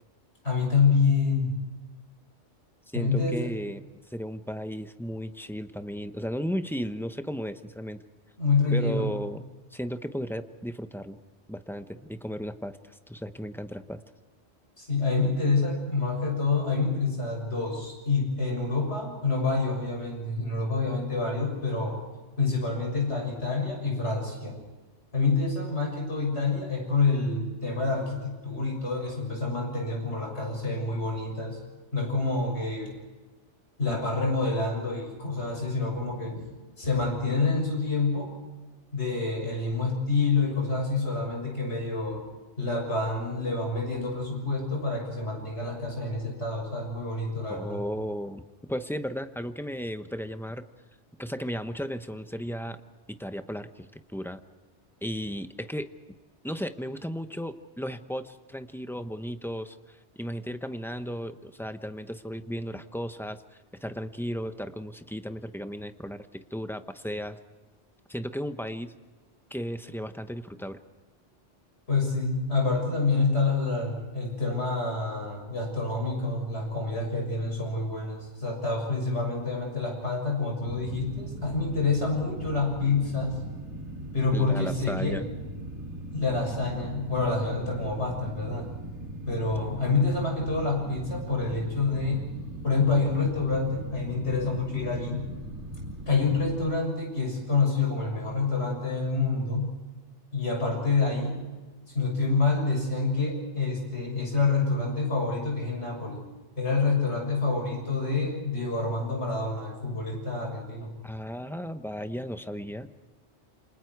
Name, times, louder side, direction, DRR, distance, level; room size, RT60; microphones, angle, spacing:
voice 1, 0.4-1.6 2.9-3.5 8.4-9.1 14.8-22.0 22.4-24.6 25.1-31.6 31.9-32.9 33.8-36.4 36.8-38.3 38.9-42.2 42.6-47.8 71.9-83.4 84.1-85.2 86.1-88.7 89.3-92.2 92.6-95.3 96.1-99.7 100.3-101.4 101.9-106.2 106.6-110.9, left 3 dB, 70° left, 1 dB, 7.2 m, -27 dB
voice 2, 2.9-8.0 8.7-9.4 9.7-11.2 11.5-14.0 47.5-48.4 48.7-50.7 51.2-52.8 53.1-53.9 54.1-54.4 55.0-55.9 56.4-63.4 63.8-67.4 68.1-68.9 69.5-70.8 84.3-85.3 111.0-112.9, equal, ahead, 9 dB, 0.8 m, -35 dB
sound 1, 80.6-96.7, right 1 dB, 75° right, 2.7 m, -39 dB
28.5 x 26.5 x 4.7 m, 1.2 s
omnidirectional pair, 1.2 m